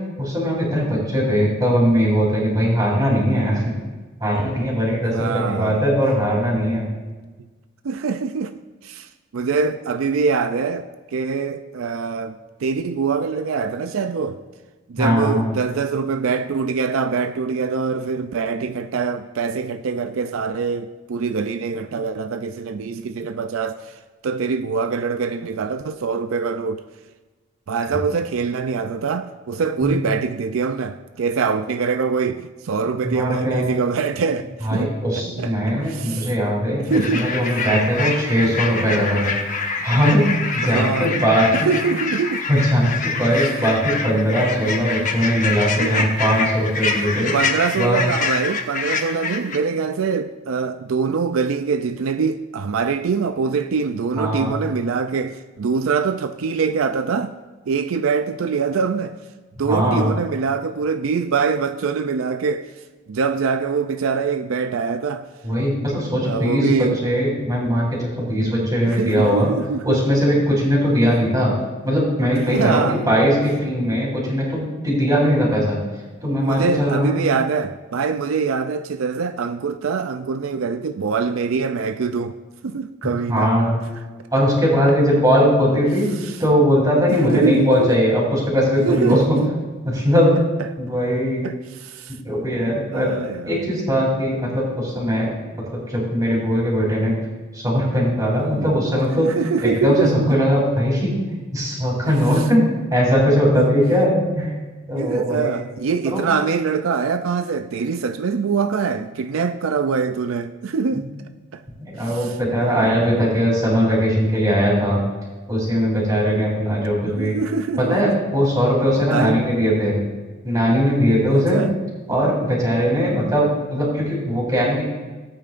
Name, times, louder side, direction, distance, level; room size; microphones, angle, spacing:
voice 1, 0.2-3.7 4.2-6.9 15.0-15.5 27.9-28.0 29.8-30.0 33.0-33.7 34.6-39.3 39.8-40.3 40.5-41.7 42.5-47.3 47.8-48.1 54.2-54.5 59.6-60.1 65.4-69.5 69.8-71.5 71.8-75.8 76.2-77.2 83.3-83.8 84.3-86.1 86.4-89.2 89.8-90.4 90.8-91.5 92.2-95.3 95.7-97.2 97.5-99.3 99.6-101.1 101.5-102.6 102.9-104.5 104.9-105.6 106.0-106.2 111.8-115.0 115.5-117.3 117.8-120.0 120.4-121.6 122.1-124.8, equal, 20° right, 3.2 m, -20 dB
voice 2, 5.0-5.8 7.8-8.5 8.8-12.4 12.6-14.4 14.9-26.9 27.7-36.3 36.8-37.3 38.8-39.2 40.6-41.1 41.5-42.4 45.0-45.1 45.7-46.1 47.0-57.3 57.7-59.2 59.6-62.7 63.1-65.3 66.2-67.0 68.9-70.0 72.4-73.1 76.3-82.4 82.6-83.6 84.9-85.0 86.2-86.4 87.1-87.7 88.8-89.5 91.4-92.2 92.9-93.7 98.4-98.8 99.2-100.4 103.6-103.7 105.0-111.1 111.5-111.6 112.0-113.4 117.0-118.1 119.1-119.4 121.3-121.7 123.0-123.2, right 5 dB, 85° right, 0.4 m, -24 dB
sound 1, 36.9-49.6, left 4 dB, 40° left, 0.9 m, -25 dB
17.0 x 8.8 x 2.5 m
head